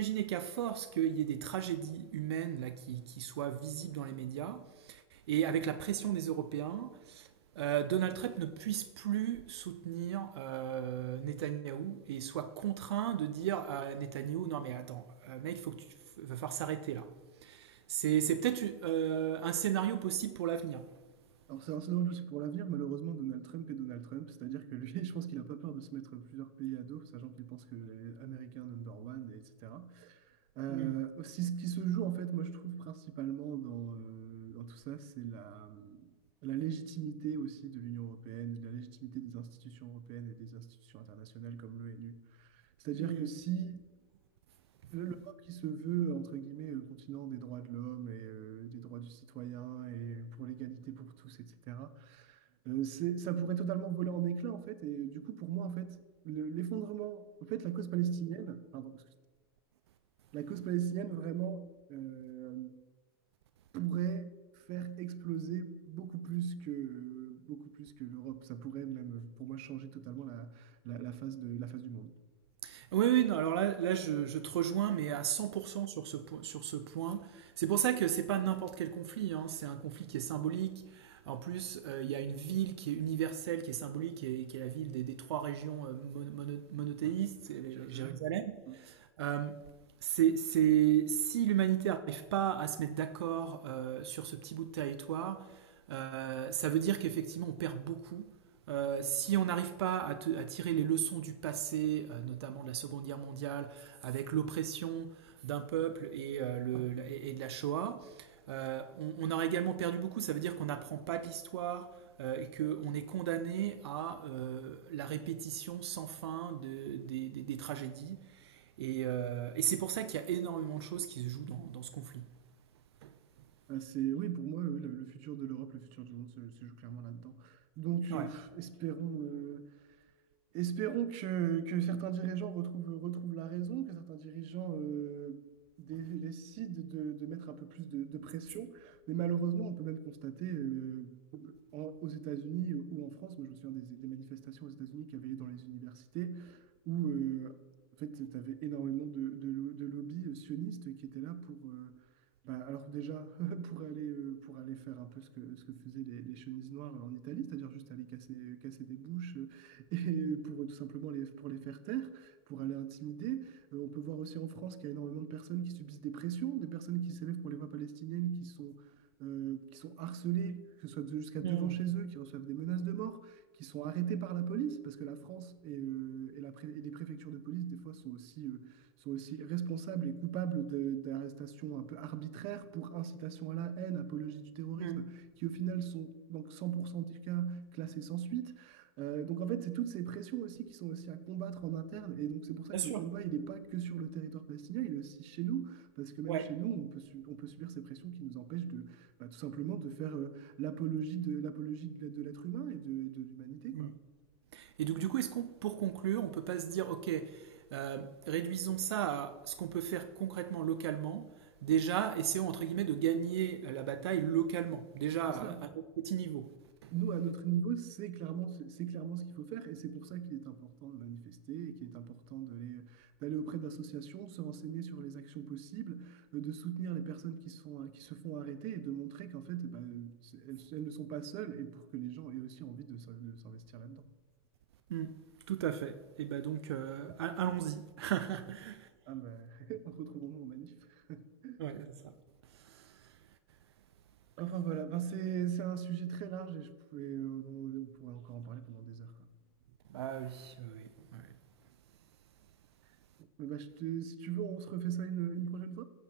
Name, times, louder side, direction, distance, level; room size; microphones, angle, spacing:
voice 1, 0.0-7.3 7.5-20.9 30.7-31.0 43.0-43.3 72.6-89.6 90.0-98.4 98.7-122.3 123.0-123.2 128.1-128.3 171.4-171.7 184.8-185.0 192.7-193.1 196.3-196.5 203.7-204.0 204.5-216.6 216.8-216.9 234.9-235.2 235.5-238.9 241.6-242.1 242.5-243.2 249.9-251.4, right 10 dB, 85° right, 0.6 m, -35 dB
voice 2, 21.5-30.2 30.6-36.1 36.4-42.5 42.8-43.9 44.9-52.4 52.6-59.0 60.3-62.8 63.7-64.4 64.7-72.2 87.7-88.2 88.7-88.8 123.7-129.7 130.5-135.5 135.8-147.6 148.0-151.9 152.4-168.8 169.2-185.1 185.4-203.9 215.3-215.6 216.9-234.0 239.1-240.8 241.1-241.6 244.4-249.1 253.2-255.8, right 9 dB, 45° right, 0.9 m, -39 dB
14.0 x 7.9 x 4.4 m
supercardioid pair, 130°, 13 cm